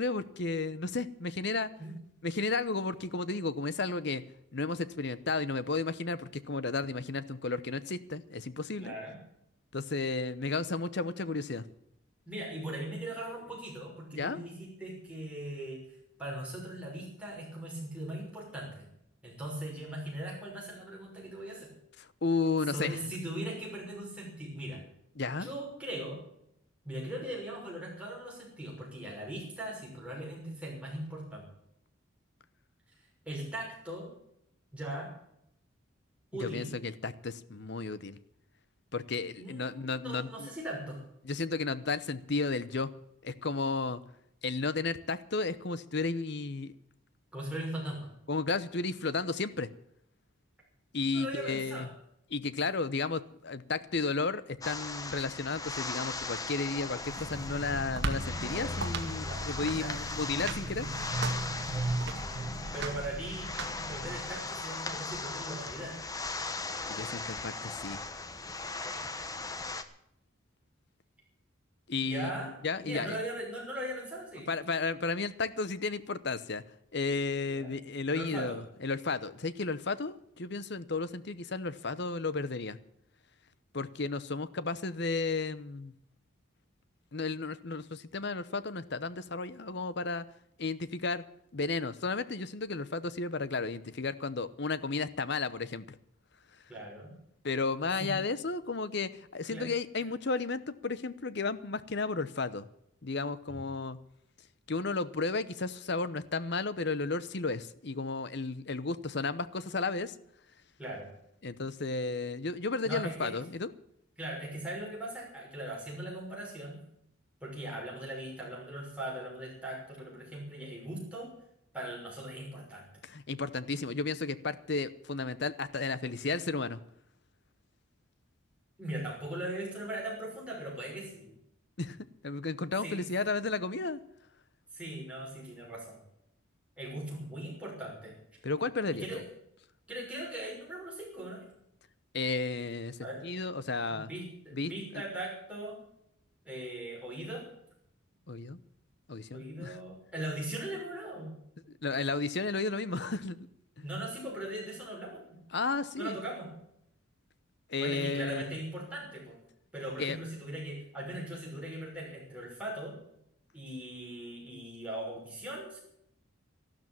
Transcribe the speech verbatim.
porque, no sé, me genera, me genera algo como porque, como te digo, como es algo que no hemos experimentado y no me puedo imaginar porque es como tratar de imaginarte un color que no existe, es imposible. Claro. Entonces me causa mucha, mucha curiosidad. Mira, y por ahí me quiero agarrar un poquito, porque tú ¿Ya? dijiste que para nosotros la vista es como el sentido más importante. Entonces ya imaginarás cuál va a ser la pregunta que te voy a hacer. Uh, no sé. Sobre si tuvieras que perder un sentido. Mira, ¿Ya? yo creo, mira, creo que deberíamos valorar cada uno de los sentidos, porque ya la vista sí probablemente sea el más importante. El tacto, ya, Yo pienso que útil. el tacto es muy útil. Porque no, no, Mm, No, no, no sé si tanto. yo siento que nos da el sentido del yo. Es como el no tener tacto es como si estuvierais, Como si fuera un fantasma. como claro, si estuvierais flotando siempre. No lo Y había que, pensado. y que claro, digamos, tacto y dolor están relacionados, entonces digamos que cualquier herida, cualquier cosa no la, no la sentirías y te podías mutilar sin querer. Pero para mí, perder el tacto significa casi perder la humanidad. Yo siento en parte sí. Y Ya, ya, y mira, no lo ya. había, no, no lo había pensado, sí. Para, para, para mí el tacto sí tiene importancia. Eh, Ya. de- el El oído, olfato. el olfato. ¿Sabes que el olfato? Yo pienso en todos los sentidos, quizás el olfato lo perdería. Porque no somos capaces de... no, el- no- nuestro sistema del olfato no está tan desarrollado como para identificar venenos. Solamente yo siento que el olfato sirve para, claro, identificar cuando una comida está mala, por ejemplo. Claro. Pero más allá de eso, como que siento que Claro. hay, hay muchos alimentos, por ejemplo, que van más que nada por olfato. Digamos, como que uno lo prueba y quizás su sabor no es tan malo, pero el olor sí lo es. Y como el, el gusto son ambas cosas a la vez, Claro. entonces yo, yo perdería No, el es olfato. que, ¿Y tú? claro, es que ¿sabes lo que pasa? Ah, claro, haciendo la comparación, porque ya hablamos de la vista, hablamos del olfato, hablamos del tacto, pero por ejemplo, ya el gusto para nosotros es importante. Importantísimo. Yo pienso que es parte fundamental hasta de la felicidad del ser humano. Mira, tampoco lo he visto de una manera tan profunda, pero puede que sí. Porque encontramos Sí, felicidad a través de la comida. sí, no, sí, tienes razón. El gusto es muy importante. Pero ¿cuál Y perderías tú? creo, creo, creo que hay número unos cinco, ¿no? Eh, A ver, sentido, o sea, vista, vista, vista, tacto, eh, oído, oído, audición. oído. ¿En la audición no le hemos hablado? La- En la audición y el oído es lo mismo. No, no, sí, pues, pero de, de eso no hablamos. Ah, No lo sí. tocamos. Bueno, y claramente es Eh, importante, pues. Pero, por ejemplo, que, si tuviera que, al menos yo si tuviera que perder entre olfato y, y audición,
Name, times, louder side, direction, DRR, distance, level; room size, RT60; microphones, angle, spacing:
voice 1, 0.0-1.7 2.2-4.2 4.5-8.9 9.7-11.6 14.1-14.4 22.0-23.0 25.2-25.5 36.4-38.2 38.9-40.5 41.2-42.9 43.2-44.0 44.4-46.7 48.3-49.7 50.9-51.8 52.3-60.9 66.9-68.0 71.9-73.2 74.5-76.6 76.9-82.8 83.7-85.9 87.1-90.2 90.6-91.2 91.5-96.0 97.4-102.7 103.0-104.0 104.7-110.1 111.4-113.7 123.0-126.8 131.8-132.0 132.2-134.0 138.4-139.0 142.1-144.1 144.5-145.0 148.3-148.6 149.1-149.8 151.8-153.5 153.8-153.9 155.5-156.2 157.7-158.5 160.0-160.2, left 3 dB, 55° left, 15 dB, 0.9 m, -33 dB
voice 2, 8.8-9.2 12.3-15.8 16.2-18.8 19.2-21.7 22.7-24.8 25.3-26.2 26.8-31.4 33.0-34.1 34.7-35.1 36.3-36.7 39.4-41.0 47.3-48.1 51.1-51.9 59.2-59.5 59.8-59.9 62.2-63.5 63.9-66.0 72.0-72.5 72.8-74.5 77.5-77.7 78.1-78.6 96.7-97.1 98.0-98.1 99.5-99.7 110.8-111.1 112.8-113.3 114.2-116.8 117.4-121.3 121.7-122.9 128.8-131.3 132.8-133.1 134.7-136.0 136.8-138.2 138.9-139.3 139.9-141.4 143.0-143.3 143.9-145.8 146.4-147.5 149.3-151.4 153.8-155.2 156.0-156.5 157.8-159.4 159.7-163.0 163.5-165.8, right 1 dB, 5° right, -3 dB, 6.1 m, -39 dB
sound 1, 54.6-69.8, left 3 dB, 20° left, 1.0 m, -39 dB
sound 2, 56.9-64.4, right 2 dB, 55° right, 2.0 m, -36 dB
13.5 x 12.5 x 7.3 m, 0.75 s
head